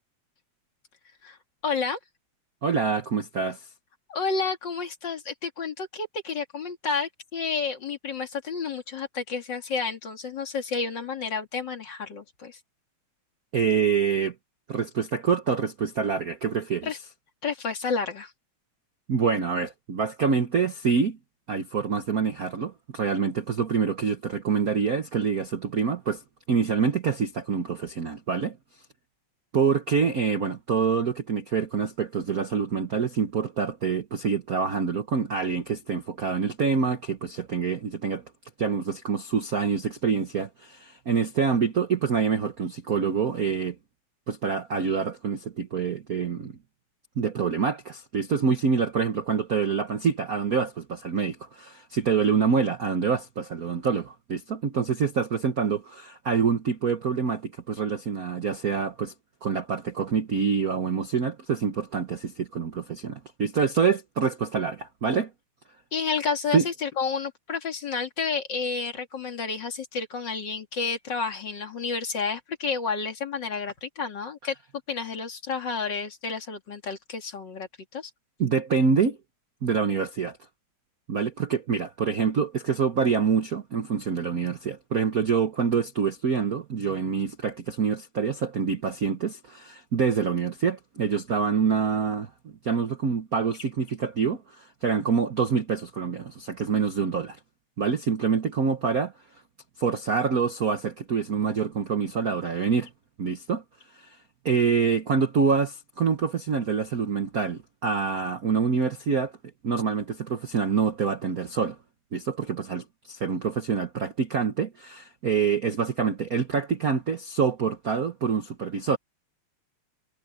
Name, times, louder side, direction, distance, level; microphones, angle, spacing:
voice 1, 1.6-2.0 4.1-12.6 16.8-17.0 17.4-18.3 65.9-74.5 74.9-78.1, left 5 dB, 40° left, 2.6 m, -30 dB
voice 2, 2.6-3.6 13.5-14.3 14.7-16.9 19.1-21.2 21.5-26.2 26.5-28.6 29.5-38.2 38.6-43.8 44.3-46.6 47.2-59.1 59.4-65.3 66.5-66.6 78.4-79.2 79.6-80.4 81.1-92.3 92.6-97.4 97.8-99.1 99.8-102.9 103.2-103.6 104.0-104.1 104.4-109.3 109.6-111.8 112.1-119.0, right 6 dB, 75° right, 0.8 m, -26 dB
omnidirectional pair, 3.4 m